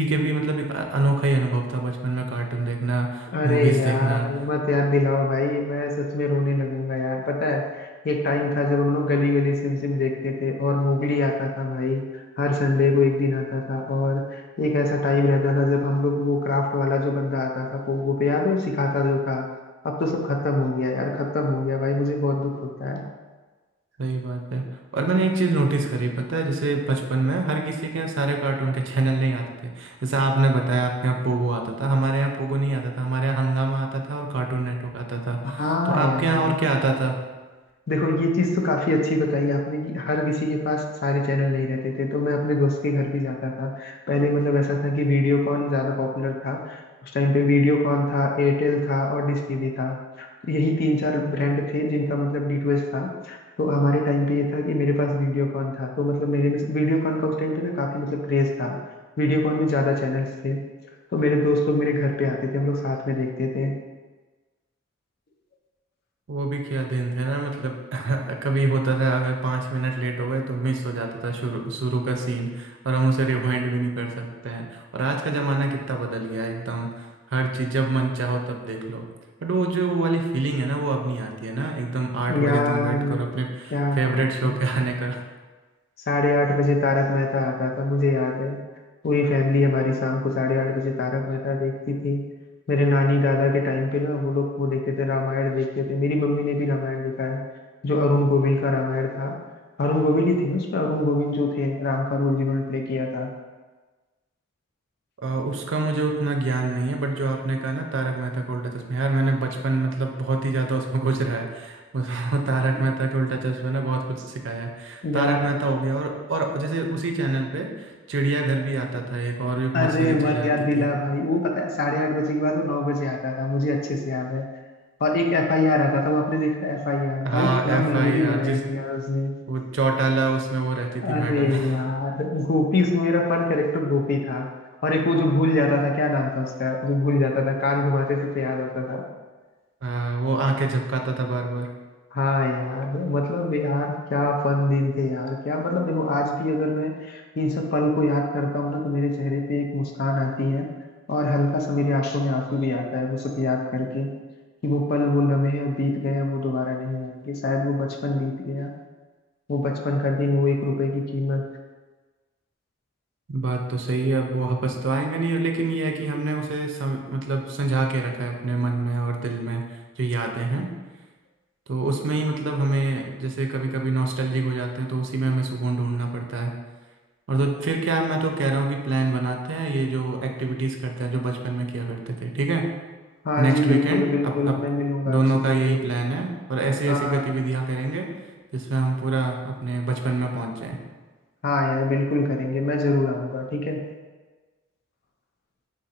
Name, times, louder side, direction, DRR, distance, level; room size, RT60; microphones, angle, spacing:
voice 1, 0.0-4.3 24.0-24.7 24.9-37.2 66.3-79.0 79.4-85.2 105.2-120.5 120.8-120.9 127.2-128.6 129.5-131.8 139.8-141.7 163.3-169.6 170.0-170.7 171.7-176.5 177.3-182.7 183.4-184.6 185.1-188.1 188.5-190.8, right 3 dB, 60° right, 3 dB, 0.5 m, -25 dB
voice 2, 3.3-19.5 19.8-23.0 35.4-36.6 37.9-58.8 59.2-60.6 61.1-63.7 82.3-83.3 83.7-84.6 86.1-88.6 89.0-92.2 92.7-97.4 97.8-99.3 99.8-103.3 115.0-115.6 119.7-124.5 125.0-129.3 131.0-134.5 134.8-139.0 142.1-150.7 151.1-154.1 154.6-158.7 159.5-161.5 183.2-185.8 186.9-187.2 191.4-193.8, left 2 dB, 45° left, 3 dB, 0.4 m, -23 dB
3.7 x 2.5 x 4.1 m, 1.3 s
head